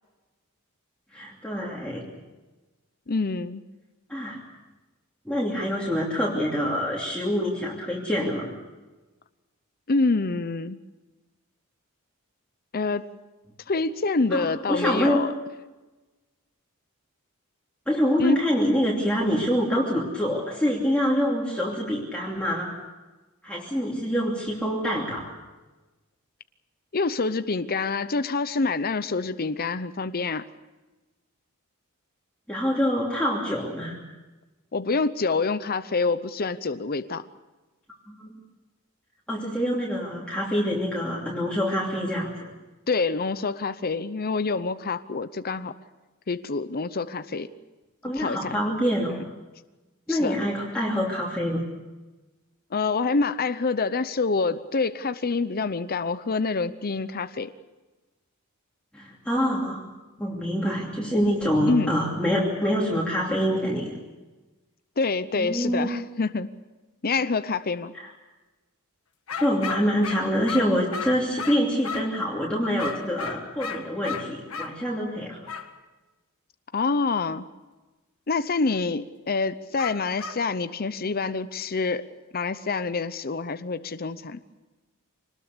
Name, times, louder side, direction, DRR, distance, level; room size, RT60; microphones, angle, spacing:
voice 1, 1.1-2.0 4.1-4.4 5.3-8.5 14.3-15.2 17.9-22.7 23.4-25.3 32.5-34.0 38.1-38.3 39.3-42.5 48.0-49.2 50.1-51.7 58.9-59.8 60.2-64.0 65.3-66.0 67.9-68.1 69.4-75.5, equal, 5° left, -4 dB, 2.9 m, -26 dB
voice 2, 3.1-3.6 9.9-10.8 12.7-13.1 13.7-15.3 18.2-18.4 26.9-30.4 34.7-37.2 42.9-45.7 46.3-47.5 48.1-48.6 49.1-49.2 50.1-50.4 52.7-57.5 61.7-61.9 65.0-66.5 67.0-67.9 76.7-77.4 78.3-82.0 82.3-84.4, left 4 dB, 45° left, 12 dB, 0.8 m, -26 dB
sound 1, 69.3-72.2 72.8-74.7 75.5-75.7 79.8-80.4, left 6 dB, 75° left, 1.8 m, -34 dB
25.5 x 20.0 x 6.8 m, 1.2 s
head